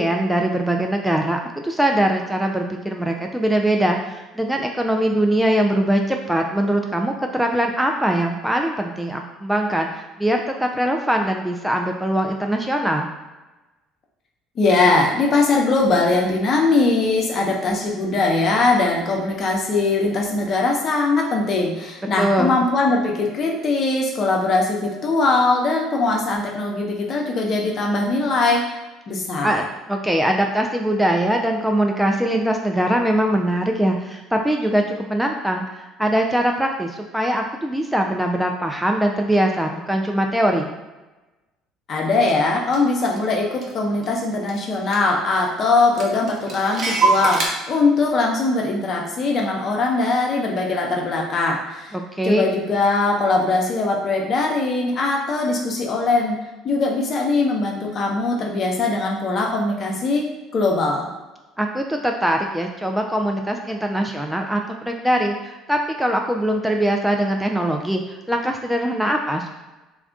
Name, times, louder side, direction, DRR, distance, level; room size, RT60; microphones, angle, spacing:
voice 1, 0.0-13.1 22.2-22.6 29.4-40.7 51.9-52.5 61.6-68.0 68.3-69.5, right 1 dB, 5° right, 2 dB, 0.3 m, -22 dB
voice 2, 14.6-28.7 29.1-29.6 41.9-51.9 52.2-60.3 60.5-61.1, left 3 dB, 50° left, 0 dB, 0.7 m, -21 dB
Clock, 42.3-42.4 42.7-44.2 44.5-44.6 44.8-45.5 45.8-47.5, right 3 dB, 50° right, 0.8 m, -24 dB
2.3 x 2.2 x 3.6 m, 1.1 s
hypercardioid pair, 65°, 0 cm